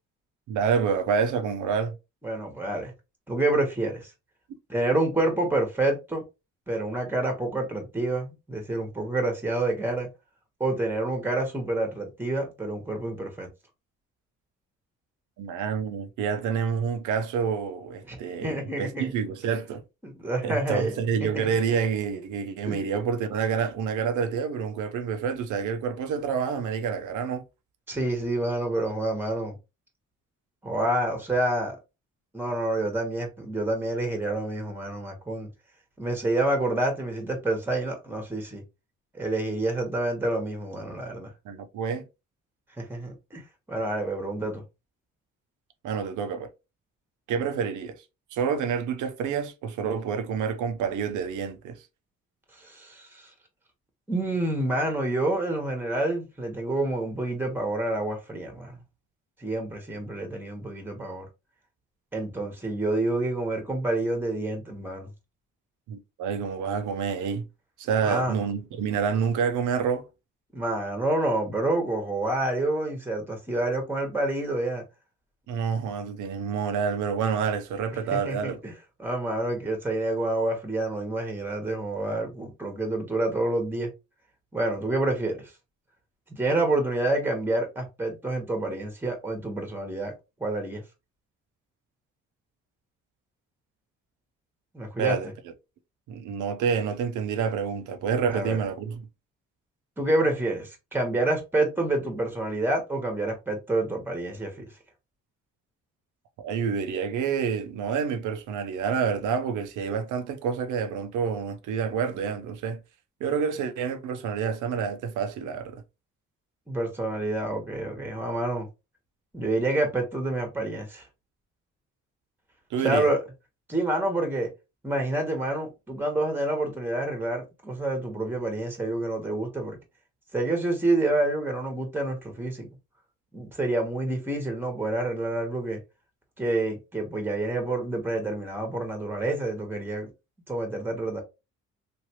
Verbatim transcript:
Dale, pues, para esa con moral. Bueno, pues dale. ¿Tú qué prefieres? ¿Tener un cuerpo perfecto, pero una cara poco atractiva? Es decir, un poco agraciado de cara. ¿O tener una cara súper atractiva, pero un cuerpo imperfecto? Mano, ya tenemos un caso este, específico, ¿cierto? Entonces yo creería que, que- que me iría por tener una cara, una cara atractiva, pero un cuerpo imperfecto. O sea, que el cuerpo se trabaja, América, la cara no. Sí, sí, mano, pero, joda, mano. Joda, o sea, no, no, yo también, yo también elegiría lo mismo, mano, más con... Me enseguida me acordaste, me hiciste pensar y no, no, sí, sí. Elegiría exactamente lo mismo, mano, la verdad. Ah, pues, Bueno, vale, me pregunta tú. bueno, te toca, pues. ¿Qué preferirías? ¿Solo tener duchas frías o solo poder comer con palillos de dientes? Mm, mano, yo en lo general le tengo como un poquito de pavor al agua fría, mano. Siempre, siempre le he tenido un poquito de pavor. Entonces yo digo que comer con palillos de dientes, mano. Ay, ¿cómo vas a comer, ey? O sea, Ah, no terminarás nunca de comer arroz. mano, no, pero cojo varios, inserto así varios con el palito, ya. No, Juan, tú tienes moral, pero bueno, dale, eso es respetable, dale. Ah, mano, que esa idea con agua fría, no imagínate, joder, creo que tortura todos los días. Bueno, ¿tú qué prefieres? Si tienes la oportunidad de cambiar aspectos en tu apariencia o en tu personalidad, ¿cuál harías? ¿Me Espérate, escuchaste? espérate. No te, no te entendí la pregunta. ¿Puedes A ver, repetírmela, por favor? ¿tú qué prefieres? ¿Cambiar aspectos de tu personalidad o cambiar aspectos de tu apariencia física? Ay, yo diría que no de mi personalidad, la verdad, porque si hay bastantes cosas que de pronto no estoy de acuerdo, ya. Entonces, yo creo que sería mi personalidad. Esa me la dejaste fácil, la verdad. Personalidad, ok, ok, no, mano. Yo diría que aspectos de mi apariencia. O ¿Tú sea, dirías? lo- sí, mano, porque imagínate, mano, tú cuando vas a tener la oportunidad de arreglar cosas de tu propia apariencia, algo que no te guste, porque sé que sí o sí debe haber algo que no nos guste de nuestro físico. Sería muy difícil, ¿no? Poder arreglar algo que, que, que pues ya viene por, de predeterminado por naturaleza, te tocaría someterte a, trata-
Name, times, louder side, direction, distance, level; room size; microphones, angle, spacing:
voice 1, 0.5-1.9 15.4-19.8 20.4-27.4 41.4-42.1 45.8-46.5 47.3-48.0 48.3-51.8 65.9-67.5 67.8-70.1 75.5-78.6 95.0-95.3 96.1-99.1 106.4-112.8 113.2-115.8 122.7-123.1, right 6 dB, 85° right, 0.7 m, -28 dB
voice 2, 2.2-2.9 3.3-4.1 4.7-6.2 6.7-10.1 10.6-13.5 18.1-19.1 20.0-21.5 22.7-22.8 27.9-29.6 30.6-31.8 32.3-35.5 36.0-38.6 39.1-41.3 42.8-44.6 52.5-53.3 54.1-58.8 59.4-61.2 62.1-65.1 68.0-68.3 70.5-74.8 78.1-78.7 79.0-83.9 84.5-85.5 86.3-90.1 90.4-90.8 94.7-95.2 98.3-98.6 100.0-104.5 116.7-118.7 119.3-121.1 122.8-123.2 123.7-124.5 124.8-129.8 130.3-132.7 133.3-135.8 136.4-140.1 140.5-141.2, right 2 dB, 5° right, 1.1 m, -28 dB
3.2 x 2.6 x 2.9 m
cardioid pair, 90°, 30 cm